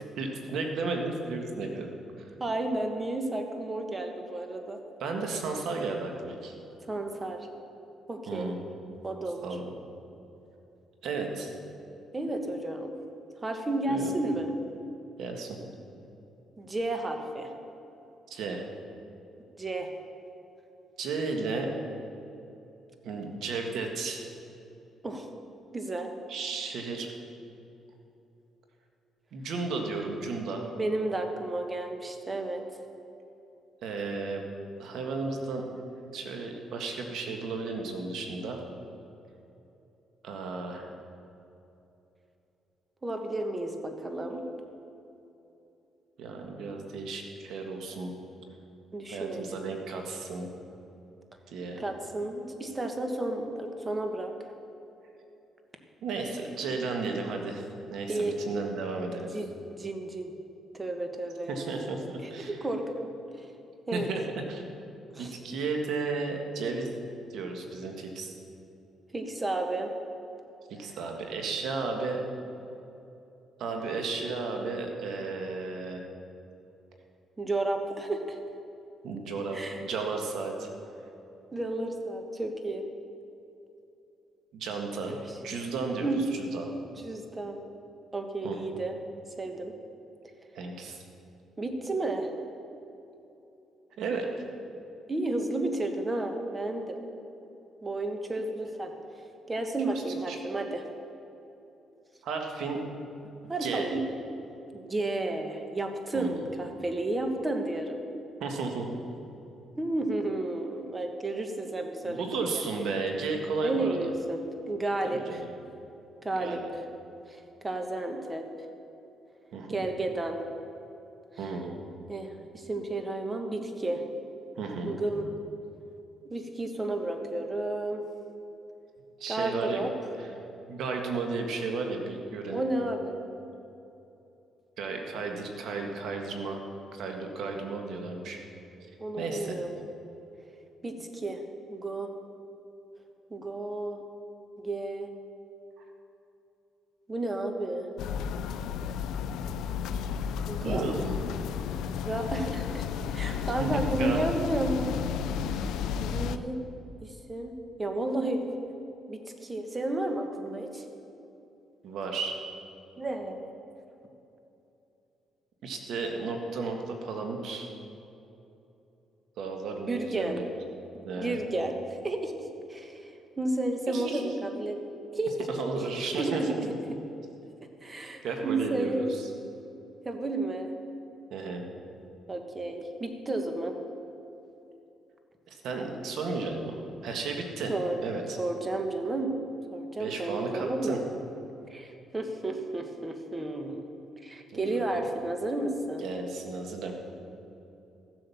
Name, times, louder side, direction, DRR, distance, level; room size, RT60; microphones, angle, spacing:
voice 1, 0.2-2.3 5.0-6.5 8.3-8.6 9.4-9.7 11.0-11.5 13.9-14.1 15.2-15.6 18.3-18.6 21.0-21.7 23.0-24.3 26.3-27.1 29.3-30.7 33.8-34.4 34.8-35.6 36.1-38.6 40.2-40.9 46.2-48.1 49.1-50.5 51.5-51.8 56.0-57.6 57.9-59.4 61.5-62.6 63.9-64.6 65.2-66.9 67.3-68.3 70.7-72.2 73.6-76.1 79.0-80.7 84.5-86.7 88.4-88.6 90.6-91.0 94.0-94.3 100.3-100.4 102.2-102.8 103.6-103.9 106.1-106.4 108.4-108.9 112.0-114.1 115.0-115.5 116.4-116.7 119.5-119.8 121.4-121.8 124.6-124.9 129.2-129.9 130.2-130.3 130.7-132.7 134.8-136.6 136.9-138.4 139.2-139.6 145.8-145.9 150.6-151.2 153.6-154.3 161.8-162.4 165.6-167.7 169.4-170.5 171.0-171.4 173.9-174.3 175.5-176.5 178.2-179.3 181.3-181.7 185.5-186.8 187.0-187.7 188.0-188.4 190.0-191.0 194.5-195.0 196.0-196.9, right 4 dB, 75° right, 3 dB, 1.8 m, -34 dB
voice 2, 2.4-4.8 6.9-7.5 8.1-8.5 9.0-9.6 12.1-12.9 13.4-14.5 16.6-17.5 19.6-19.9 25.0-25.3 25.7-26.1 30.7-32.6 43.0-44.4 48.9-49.8 51.8-54.3 58.1-58.4 59.3-60.3 60.7-61.8 62.2-63.1 63.4-63.5 63.9-64.1 65.1-65.4 69.1-69.9 77.4-78.4 79.5-79.8 81.5-82.9 85.1-85.2 86.0-86.2 87.0-87.7 88.1-89.0 89.4-89.7 91.6-92.3 95.1-97.0 97.8-98.9 99.5-100.8 103.5-104.0 104.7-108.0 109.8-112.5 113.6-115.4 116.2-116.7 117.3-118.4 119.7-120.4 122.1-124.0 124.8-125.2 126.2-128.0 129.3-129.9 132.5-133.2 139.0-139.7 140.8-141.4 141.7-142.1 143.3-144.0 144.6-145.1 147.1-147.9 150.5-150.9 152.0-152.8 153.1-155.0 156.0-156.6 157.0-157.5 157.8-158.4 159.1-160.8 163.0-163.4 169.8-170.4 170.9-172.4 172.7-174.8 175.1-175.5 176.2-176.7 177.8-179.0 180.0-180.7 182.3-183.8 187.7-188.0 188.4-189.3 189.7-191.0 191.7-193.8 194.2-196.0, right 2 dB, 25° right, 4 dB, 1.5 m, -32 dB
sound 1, 148.0-156.4, left 7 dB, 85° left, 0.5 m, -32 dB
15.0 x 7.9 x 7.1 m, 2.9 s
cardioid pair, 90°, 0 cm